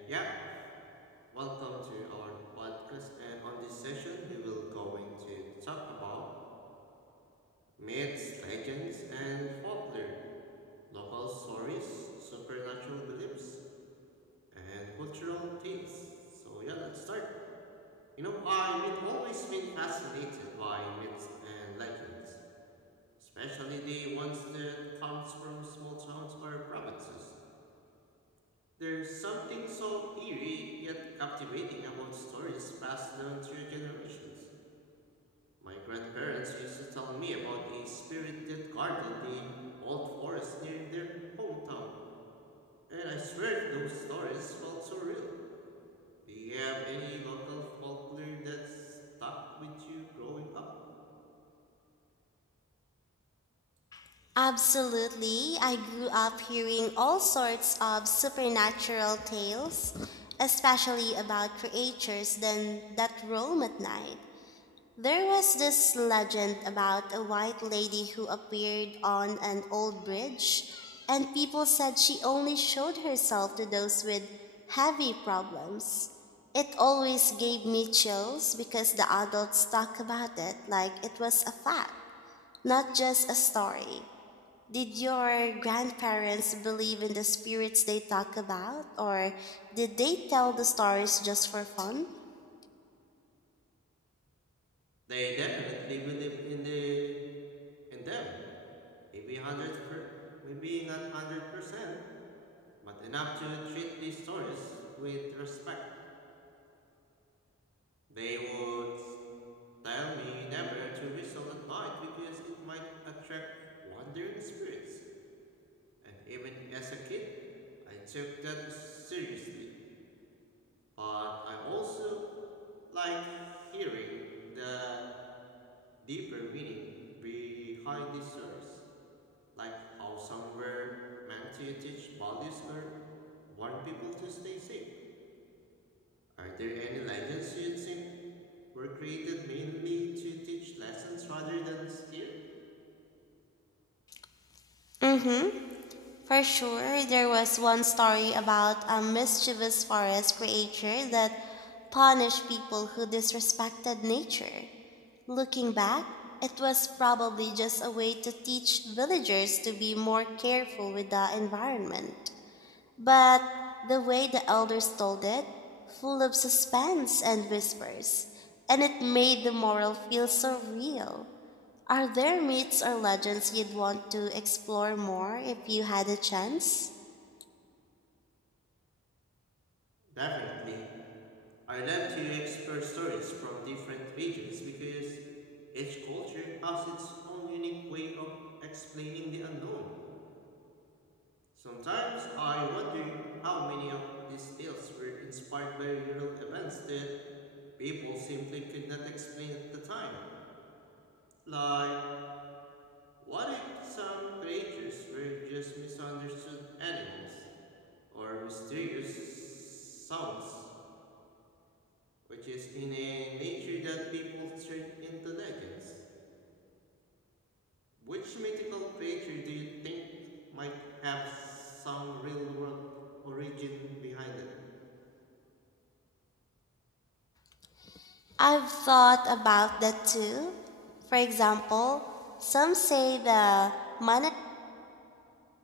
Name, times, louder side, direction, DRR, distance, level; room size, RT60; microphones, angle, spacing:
voice 1, 0.1-0.5 1.3-6.3 7.8-10.1 10.9-13.6 14.5-16.0 16.4-17.3 18.2-22.4 23.2-27.3 28.8-34.3 35.6-39.6 39.8-41.9 42.9-45.3 46.3-50.7 95.1-97.2 97.9-98.4 99.1-100.0 100.4-102.0 102.8-105.8 108.1-109.1 109.8-113.5 113.8-115.0 116.0-117.3 117.9-119.7 121.0-122.2 122.9-123.3 123.6-125.0 126.0-128.8 129.6-130.9 131.3-132.9 133.5-134.9 136.4-138.1 138.7-142.3 180.2-180.9 181.7-185.2 185.7-188.3 188.6-189.9 191.6-197.1 197.8-200.2 201.5-202.0 203.3-207.4 208.1-210.7 212.3-215.9 218.0-220.0 220.5-222.8 223.2-224.5, right 2 dB, 55° right, 1 dB, 1.9 m, -39 dB
voice 2, 54.4-64.2 65.0-74.3 74.7-76.1 76.5-80.9 81.2-81.9 82.6-84.0 84.7-92.1 145.0-145.5 146.3-154.7 155.3-156.0 156.4-162.1 163.0-163.4 163.8-165.4 165.9-171.3 171.9-176.9 227.8-228.1 228.4-230.5 231.1-232.0 232.4-233.7 234.0-234.3, left 4 dB, 15° left, 13 dB, 0.3 m, -29 dB
16.0 x 9.9 x 9.0 m, 3.0 s
head